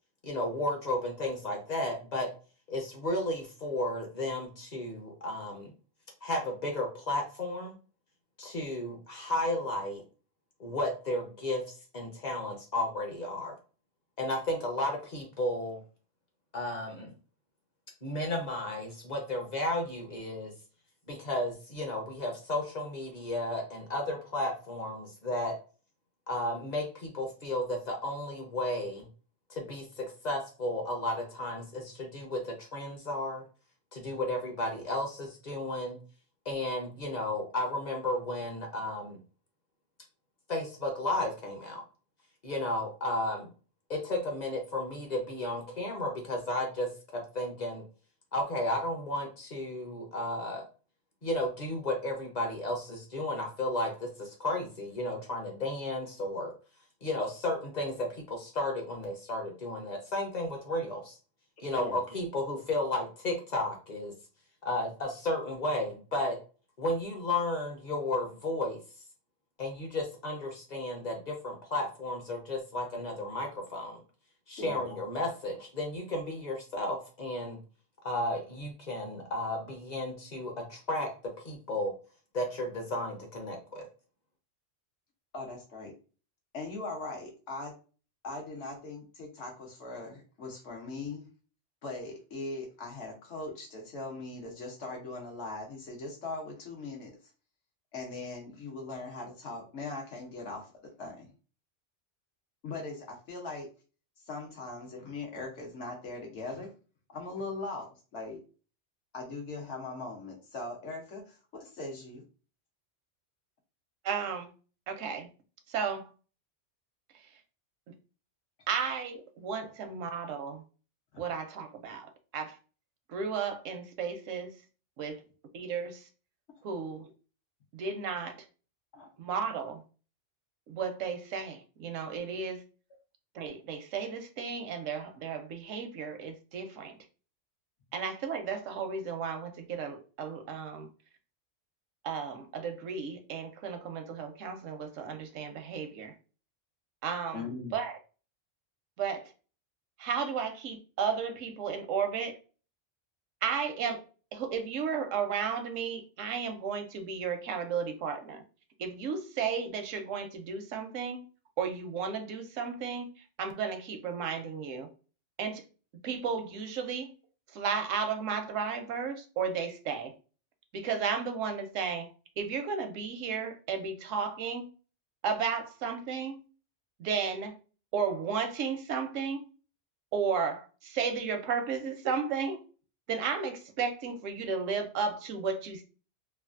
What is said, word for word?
you know, wardrobe and things like that. But it's really for them to um, have a bigger platform to highlight what their gifts and talents already are. And I think a lot of people um, minimize what their value is because, you know, we have social media and other platforms that uh, make people feel that the only way to be successful a lot of times is to do what the trends are, to do what everybody else is doing. And, you know, I remember when um, Facebook Live came out, you know, um, it took a minute for me to be on camera because I just kept thinking, okay, I don't want to, uh, you know, do what everybody else is doing. I feel like this is crazy, you know, trying to dance or, you know, certain things that people started when they started doing that. Same thing with Reels, you know, or people who feel like TikTok is uh, a certain way. But when you learn your voice and you just understand that different platforms are just like another microphone sharing your message, then you can be yourself and uh, you can uh, begin to attract the people that you're designed to connect with. Oh, that's great. And you are right. I I did not think TikTok was for was for me, but it I had a coach to tell me to just start doing a live. He said just start with two minutes and then you will learn how to talk. Now I can't get off of the thing. But it's I feel like sometimes if me and Erica is not there together, I'm a little lost. Like I do get have my moments. So Erica, what says you? Um, okay. So I want to model what I talk about. I've grew up in spaces with leaders who did not model what they say. You know, it is they they say this thing and their their behavior is different. And I feel like that's the whole reason why I went to get a, a um um a degree in clinical mental health counseling was to understand behavior. Um, Mm-hmm. but but how do I keep other people in orbit? I am, if you are around me, I am going to be your accountability partner. If you say that you're going to do something or you want to do something, I'm going to keep reminding you. And people usually fly out of my Thriveverse or they stay because I'm the one that's saying, if you're going to be here and be talking about something, then, or wanting something, or say that your purpose is something, then I'm expecting for you to live up to what you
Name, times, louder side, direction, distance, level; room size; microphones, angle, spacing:
voice 1, 0.2-2.3 2.7-5.7 6.2-7.7 8.4-10.0 10.6-11.6 11.9-13.5 14.2-15.8 16.5-17.1 18.0-20.5 21.1-25.5 26.3-29.1 29.5-33.4 33.9-36.0 36.4-39.2 40.5-41.8 42.4-43.5 43.9-47.8 48.3-50.6 51.2-56.5 57.0-61.2 61.6-64.1 64.6-66.4 66.8-68.8 69.6-74.0 74.5-77.6 78.0-81.1 81.4-81.9 82.3-83.9, left 1 dB, 40° left, 0.8 m, -33 dB
voice 2, 85.3-85.9 86.5-87.7 88.2-91.3 91.8-97.2 97.9-101.3 102.6-103.7 104.3-106.7 107.1-108.4 109.1-112.2 121.1-121.2 128.9-129.1 147.3-147.7, left 3 dB, 70° left, 1.2 m, -40 dB
voice 3, 114.0-114.5 114.9-115.3 115.7-116.1 118.7-120.6 121.2-122.1 122.3-122.6 123.1-124.5 125.0-125.2 125.5-126.0 126.6-127.1 127.7-128.4 129.2-129.8 130.7-132.6 133.3-137.0 137.9-140.9 142.0-146.1 147.0-147.4 147.7-147.9 149.0-149.3 150.0-152.4 153.4-154.1 154.3-158.4 158.8-161.2 161.6-163.1 163.4-164.9 165.4-165.6 166.0-167.1 167.5-170.1 170.7-172.1 172.4-174.7 175.2-176.4 177.0-177.6 177.9-179.5 180.1-182.6 183.1-185.8, right 6 dB, 85° right, 1.0 m, -33 dB
3.2 x 2.3 x 2.5 m
omnidirectional pair, 1.3 m